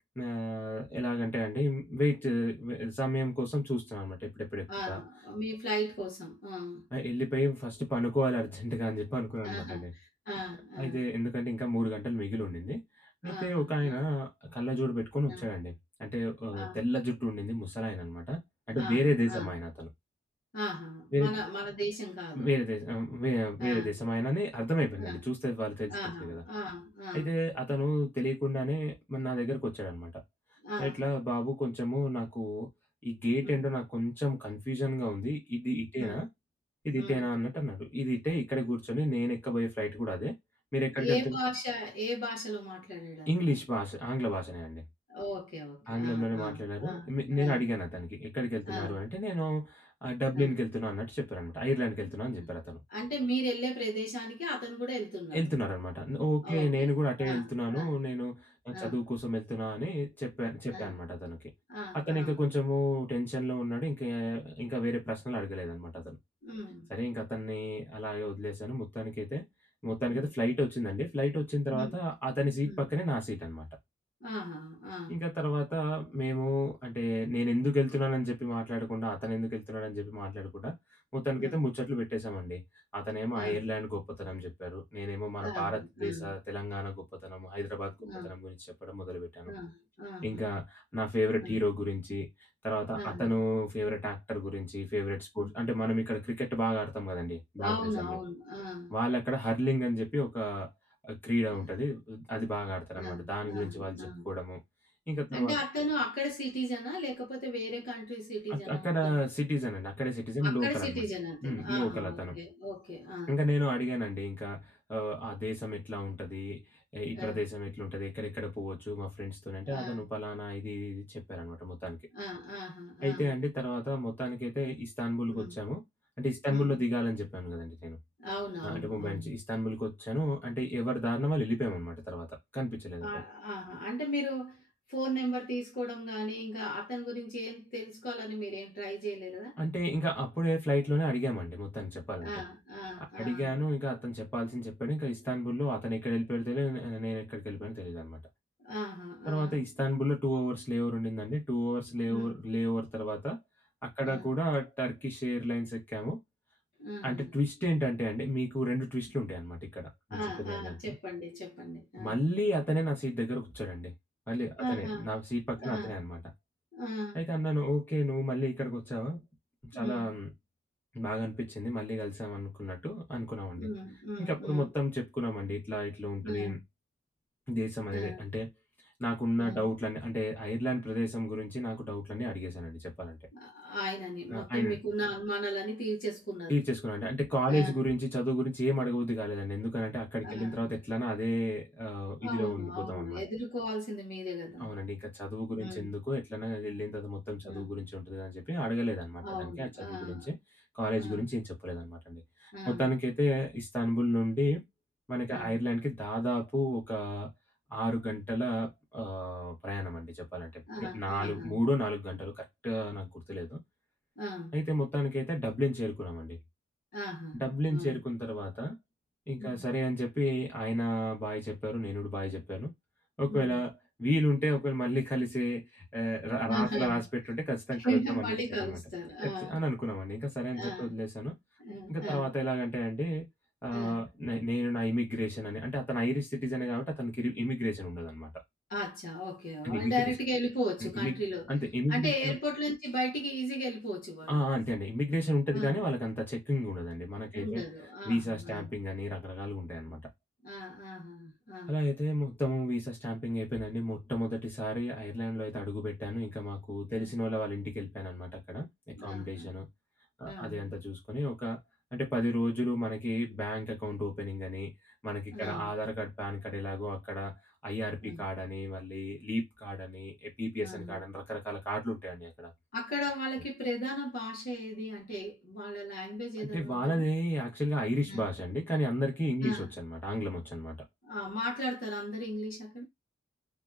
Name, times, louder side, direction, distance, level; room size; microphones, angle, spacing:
voice 1, 0.2-5.0 6.9-9.9 10.8-12.8 13.2-15.7 16.0-19.9 21.1-21.4 22.3-25.9 26.2-26.4 27.1-30.1 30.8-32.7 33.0-36.3 36.8-40.3 40.7-41.4 43.3-44.8 45.9-52.8 55.3-61.4 61.9-66.2 66.9-69.5 69.8-73.7 75.1-80.7 81.1-82.6 82.9-87.9 88.2-88.5 88.8-89.5 90.2-92.3 92.6-98.2 98.9-100.7 101.0-104.6 105.1-105.5 108.5-111.0 111.4-112.4 113.3-116.6 116.9-122.0 123.0-125.8 126.2-128.0 128.6-133.2 139.6-142.4 143.2-148.2 149.3-153.4 153.8-156.2 157.0-160.9 162.0-163.9 164.3-166.2 167.1-169.2 169.7-170.3 170.9-173.7 174.2-176.6 177.5-178.5 179.0-183.2 184.3-184.8 186.5-193.2 194.6-200.3 200.7-204.6 205.1-207.3 207.7-213.6 214.5-216.4 217.3-218.8 219.3-222.7 223.2-223.7 224.0-228.8 229.2-231.4 231.9-233.3 233.6-238.3 239.6-240.1 240.8-241.2 241.5-242.3 244.3-247.6 248.0-250.0 251.7-259.7 260.2-261.6 261.9-264.7 265.0-267.3 267.6-272.5 276.4-280.8, equal, 10° left, 0.9 m, -32 dB
voice 2, 4.7-6.9 9.4-11.0 13.2-14.0 15.3-15.5 16.5-16.8 18.7-19.5 20.5-22.5 23.6-23.9 25.0-25.2 25.9-27.3 30.6-31.0 33.4-33.6 35.9-36.2 36.9-37.2 41.0-43.6 45.1-47.7 48.7-49.0 50.3-50.6 52.4-52.5 52.9-55.4 56.4-56.9 57.2-58.0 58.7-59.0 60.7-60.9 61.7-62.4 66.4-66.9 70.1-70.3 71.7-72.0 72.6-72.9 74.2-75.2 81.4-81.6 83.3-83.7 85.4-86.3 88.0-88.3 89.5-90.5 91.4-91.6 92.9-93.4 95.4-95.5 97.6-98.9 101.5-101.7 103.0-104.3 105.3-109.2 110.4-113.3 117.1-117.4 119.6-120.1 122.1-123.3 125.3-125.5 126.5-126.8 128.2-129.3 133.0-139.6 142.2-143.5 148.6-149.6 152.0-152.5 154.0-154.3 156.8-157.3 160.1-162.2 164.6-165.1 165.6-166.0 166.7-167.2 169.7-170.2 173.5-174.7 176.2-176.6 177.9-178.3 179.4-179.6 183.3-186.6 187.5-187.7 190.2-190.7 192.2-194.7 195.6-195.9 197.4-197.7 199.2-200.3 201.0-201.2 202.5-202.9 205.3-205.6 210.7-211.6 214.2-214.5 216.9-218.0 219.4-219.7 223.3-223.6 226.5-227.0 227.8-229.6 230.5-230.9 231.6-232.3 233.7-234.1 238.7-241.5 241.9-244.5 245.5-245.8 247.3-248.7 250.4-251.8 256.9-257.1 259.0-259.6 260.2-260.7 265.3-265.7 268.0-268.2 270.6-271.0 272.7-277.0 278.1-278.3 279.4-279.7 281.1-282.8, equal, 45° left, 0.7 m, -37 dB
2.5 x 2.1 x 2.3 m
head